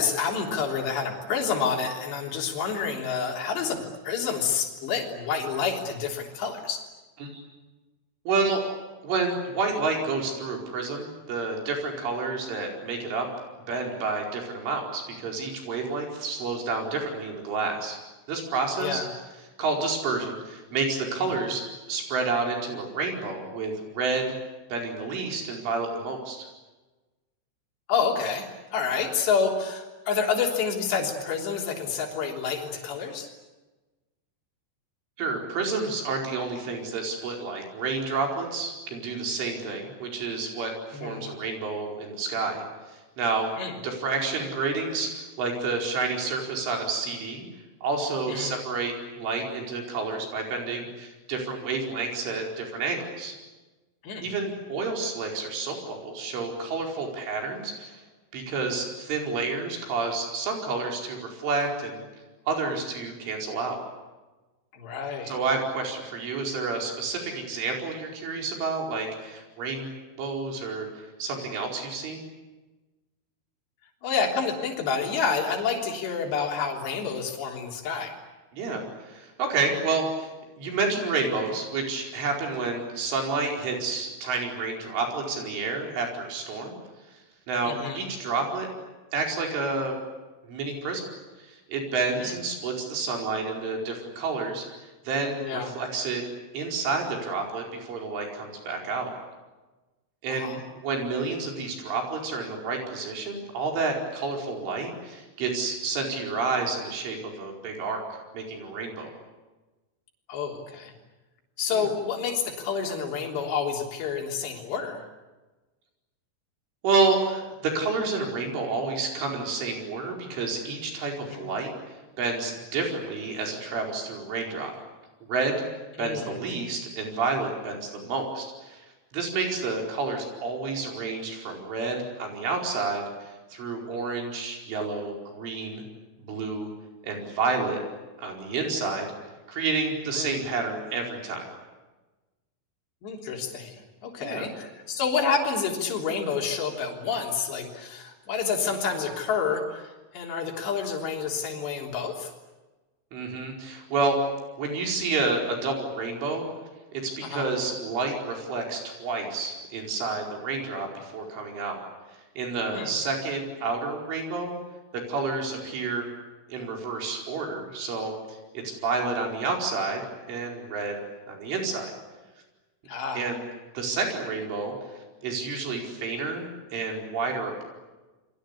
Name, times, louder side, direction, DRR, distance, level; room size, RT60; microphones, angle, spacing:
voice 1, 0.0-6.8 18.8-19.1 21.3-21.4 27.9-33.3 40.9-41.2 43.6-43.8 48.3-48.6 54.0-54.3 64.7-65.3 74.0-78.1 87.6-88.0 92.2-92.3 95.4-95.7 100.3-100.6 110.3-110.9 111.6-115.0 121.3-121.5 126.0-126.3 140.1-140.4 143.0-152.3 157.2-157.5 162.7-162.9 172.9-173.3, left 6 dB, 65° left, 0 dB, 5.6 m, -29 dB
voice 2, 8.3-8.7 9.0-13.3 13.7-18.0 18.3-19.0 19.6-21.6 21.9-24.4 24.7-26.5 35.2-43.5 43.8-47.5 47.8-53.4 54.2-58.0 58.3-62.0 62.5-63.8 65.3-69.9 70.2-72.2 78.5-86.8 87.5-88.7 89.1-90.0 90.4-91.1 91.4-94.7 95.1-96.2 96.5-99.1 100.2-100.5 100.8-108.0 108.3-109.1 111.7-111.9 116.8-121.7 122.2-124.8 125.3-125.7 126.0-128.9 129.1-135.8 136.2-136.7 137.0-137.8 138.2-139.1 139.5-141.5 144.2-144.5 153.1-154.2 154.6-156.5 156.9-161.8 162.4-164.6 165.1-166.1 166.5-168.4 168.7-170.0 170.3-171.9 173.2-173.4 173.8-177.6, right 4 dB, 85° right, 1 dB, 7.3 m, -29 dB
29.0 x 23.0 x 8.5 m, 1.2 s
omnidirectional pair, 5.5 m